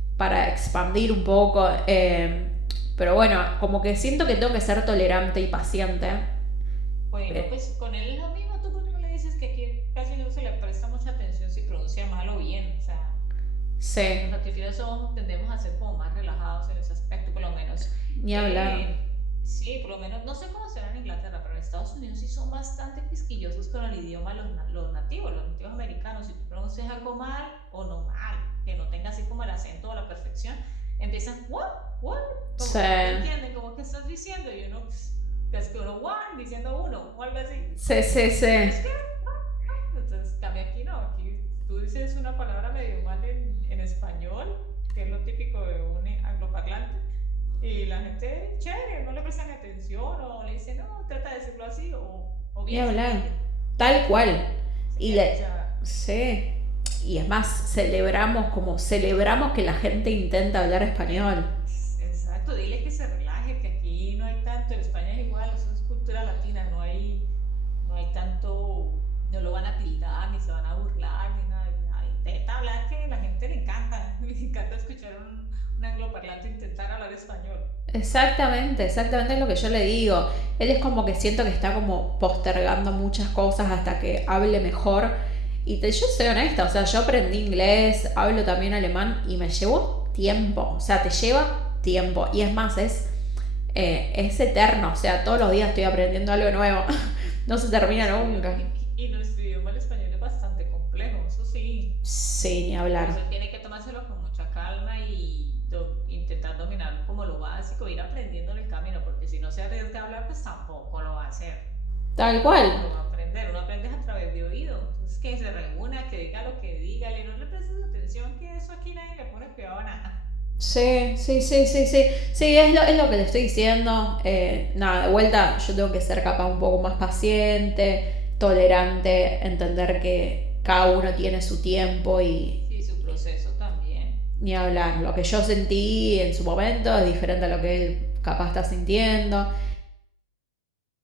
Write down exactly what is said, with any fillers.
para expandir un poco, eh, pero bueno, como que siento que tengo que ser tolerante y paciente. Bueno, eh. pues con él es lo mismo, tú porque no le dices que aquí casi no se le presta mucha atención si pronuncia mal o bien, o sea, sí. Los artífices somos, tendemos a ser como más relajados en ese aspecto, por lo menos. Ni hablar. Eh, sí, por lo menos, no sé cómo será en Inglaterra, pero en Estados Unidos sí son bastante quisquillosos con el idioma los, los nativos, los nativos americanos. Si tú pronuncias algo mal o no mal, que no tenga así como el acento a la perfección, empiezan, what, what, como sí. que no entienden como que estás diciendo, y uno, es que uno, one, diciendo uno, o algo así. Sí, sí, sí. Es que, entonces, cambia aquí, no, aquí tú dices una palabra medio mal en, en español, que es lo típico de un angloparlante, y la gente, chévere, no le prestan atención, o le dicen, no, trata de decirlo así, o, o bien. Y hablar, tal cual. Y le, sí. Y es más, celebramos como celebramos que la gente intenta hablar español. Exacto, dile que se relaje, que aquí no hay tanto, en España es igual, eso es cultura latina, no hay, no hay tanto, no lo van a tildar, ni se van a burlar, ni nada, nada. Intenta hablar, que a la gente le encanta, le encanta escuchar un, un angloparlante intentar hablar español. Exactamente, exactamente es lo que yo le digo. Él es como que siento que está como postergando muchas cosas hasta que hable mejor. Y te, yo soy honesta, o sea, yo aprendí inglés, hablo también alemán y me llevó tiempo, o sea, te lleva tiempo. Y es más, es, eh, es eterno, o sea, todos los días estoy aprendiendo algo nuevo, no se termina nunca. Y, y nuestro idioma, el español, es bastante complejo, eso sí. Sí, ni hablar. Entonces tiene que tomárselo con mucha calma y do, intentar dominar como lo básico, ir aprendiendo en el camino, porque si no se arriesga a hablar, pues tampoco lo va a hacer. Tal cual. Lo va a aprender, uno aprende a través de oído. Entonces que se reúna, que diga lo que diga, y no le prestes atención, que eso aquí nadie le pone cuidado a nada. Sí, sí, sí, sí, sí. Sí, es lo, es lo que le estoy diciendo. Eh, nada, de vuelta, yo tengo que ser capaz un poco más paciente, tolerante, entender que cada uno tiene su tiempo y. Sí, su proceso también. Ni hablar. Lo que yo sentí en su momento es diferente a lo que él capaz está sintiendo.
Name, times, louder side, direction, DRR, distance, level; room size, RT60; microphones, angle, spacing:
voice 1, 0.2-2.5 3.0-6.2 7.3-7.4 13.8-14.2 18.2-18.8 32.6-33.2 37.8-38.8 52.7-53.2 53.8-54.4 55.0-55.3 55.8-56.4 57.0-61.5 77.9-85.4 85.7-89.8 90.1-91.5 91.8-93.0 93.7-98.6 102.0-103.1 112.2-112.8 120.6-130.3 130.6-132.5 134.4-137.9 138.2-139.7, equal, 5° left, 1 dB, 0.5 m, -22 dB
voice 2, 7.1-13.1 14.2-19.0 19.4-31.7 32.0-35.1 35.5-37.7 38.1-41.4 41.7-44.6 45.0-47.0 47.6-52.3 52.5-53.3 54.1-54.4 55.0-55.6 60.9-61.3 61.7-67.2 67.8-69.0 69.3-77.6 97.8-101.9 103.0-111.6 112.4-120.2 132.7-134.2, right 3 dB, 40° right, 2 dB, 1.5 m, -38 dB
9.6 x 5.2 x 2.3 m, 0.76 s
hypercardioid pair, 110°, 3 cm